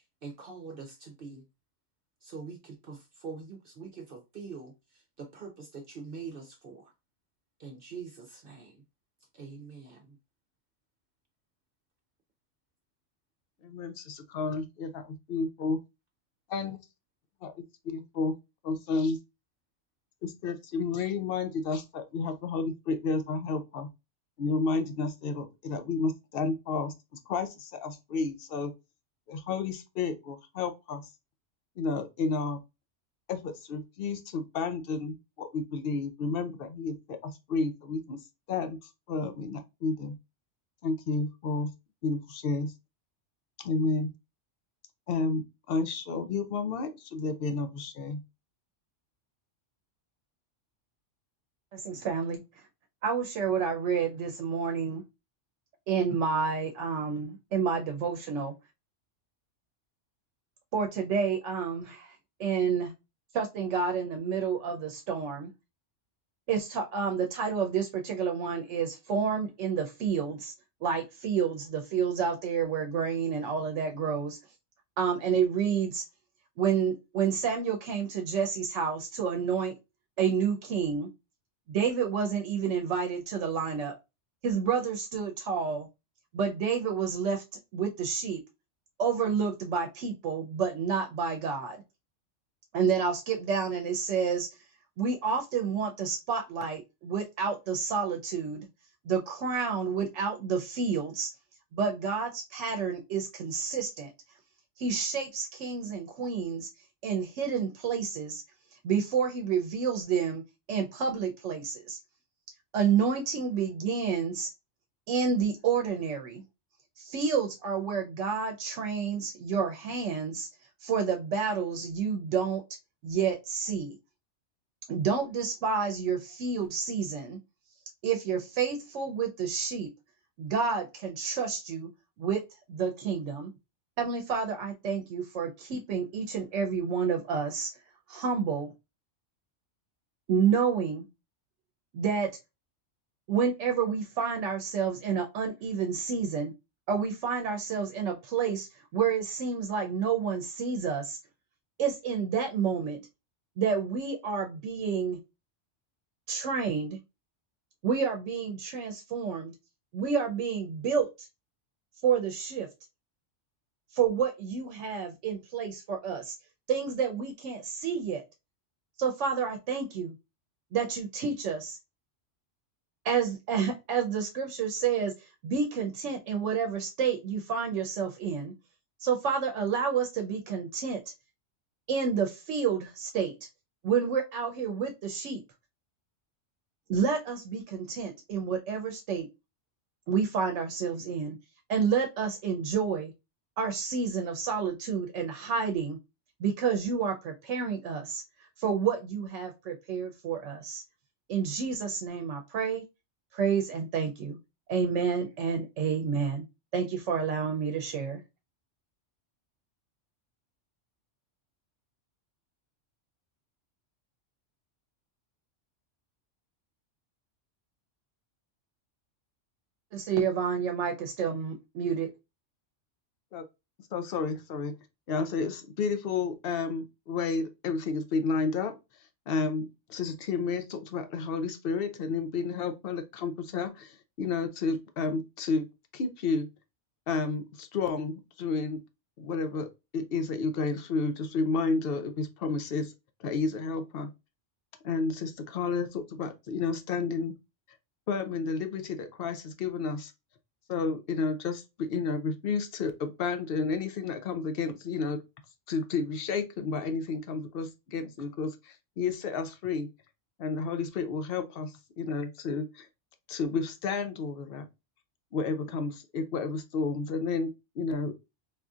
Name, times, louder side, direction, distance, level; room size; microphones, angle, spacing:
voice 1, 0.2-1.4 2.2-4.7 5.2-6.9 7.6-8.8 9.4-10.2, right 5 dB, 55° right, 0.8 m, -44 dB
voice 2, 13.6-15.8 16.5-16.8 17.4-18.3 18.6-19.2 20.2-23.9 24.4-26.9 27.3-28.7 29.3-31.1 31.8-32.6 33.3-38.2 38.5-40.2 40.8-41.7 42.0-42.7 43.6-44.1 45.1-48.2 223.3-223.4 223.9-224.8 225.1-228.8 229.3-235.7 235.9-236.5 237.1-238.8 239.2-239.7 239.9-242.9 243.2-244.1 244.8-247.4 248.1-250.1 250.7-255.2 255.7-259.9 260.4-262.9 263.3-264.7 265.3-268.2, left 4 dB, 60° left, 0.7 m, -31 dB
voice 3, 51.7-52.4 53.0-55.0 55.9-58.5 60.7-62.9 63.3-65.5 66.5-70.5 70.8-74.4 75.0-76.0 76.6-79.8 80.2-81.1 81.7-83.9 84.4-85.9 86.3-87.4 87.7-88.4 89.0-91.8 92.7-94.5 95.0-98.7 99.0-101.3 101.7-104.1 104.8-106.7 107.0-108.4 108.8-110.4 110.7-112.0 112.7-114.5 115.1-116.4 117.0-120.5 120.8-122.6 123.0-124.0 124.9-127.4 128.0-129.9 130.4-131.9 132.2-132.4 132.7-133.5 134.0-137.7 138.1-138.7 140.3-141.1 141.9-142.3 143.3-146.5 146.9-151.2 151.8-153.0 153.6-155.2 156.3-157.0 157.8-159.5 159.9-161.3 162.0-162.7 163.9-166.4 166.7-168.2 169.0-170.2 170.7-171.8 173.0-178.5 179.0-181.0 181.9-183.4 183.8-185.4 186.9-189.3 190.1-191.4 191.7-193.1 193.6-196.0 196.4-200.8 201.3-202.8 203.3-204.4 204.7-206.4 206.7-208.2 219.9-222.1, right 6 dB, 80° right, 0.9 m, -29 dB
4.2 x 2.6 x 2.3 m
omnidirectional pair, 1.3 m